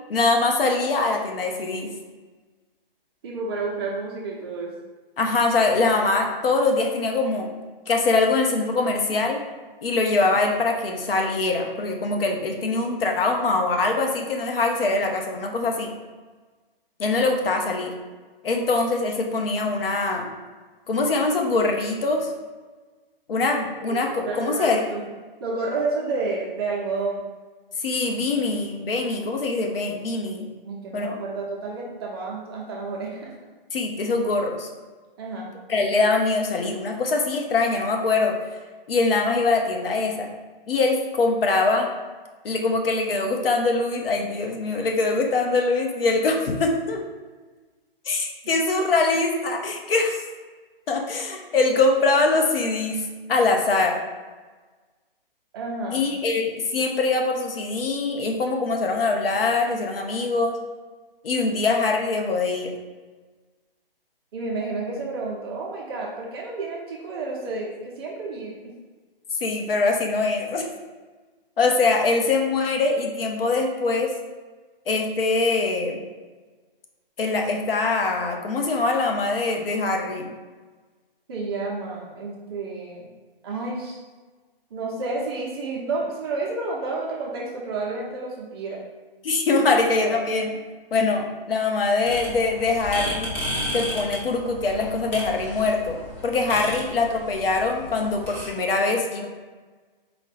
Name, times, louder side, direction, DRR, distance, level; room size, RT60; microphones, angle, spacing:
voice 1, 0.1-1.9 5.2-7.5 7.9-9.4 9.8-15.9 17.0-17.9 18.4-20.3 20.9-22.3 23.3-24.8 27.8-30.5 30.9-31.1 33.7-34.7 35.7-38.4 38.9-40.3 40.7-41.9 42.4-47.0 48.1-50.2 50.9-53.0 53.3-54.0 55.9-60.6 61.2-62.7 69.4-70.7 71.6-74.1 74.9-76.0 77.2-80.3 89.2-90.5 90.9-93.3 93.7-99.3, left 3 dB, 70° left, 2 dB, 0.9 m, -23 dB
voice 2, 3.2-4.7 23.8-25.1 25.4-27.2 30.6-33.3 35.2-35.5 55.5-56.0 64.3-68.7 81.3-83.1 83.4-84.0 84.7-88.8 89.5-89.6 90.0-90.2, right 3 dB, 25° right, -4 dB, 0.7 m, -30 dB
sound 1, 92.0-98.5, left 1 dB, 15° left, 0.6 m, -33 dB
4.5 x 2.5 x 4.1 m, 1.3 s
hypercardioid pair, 160°, 29 cm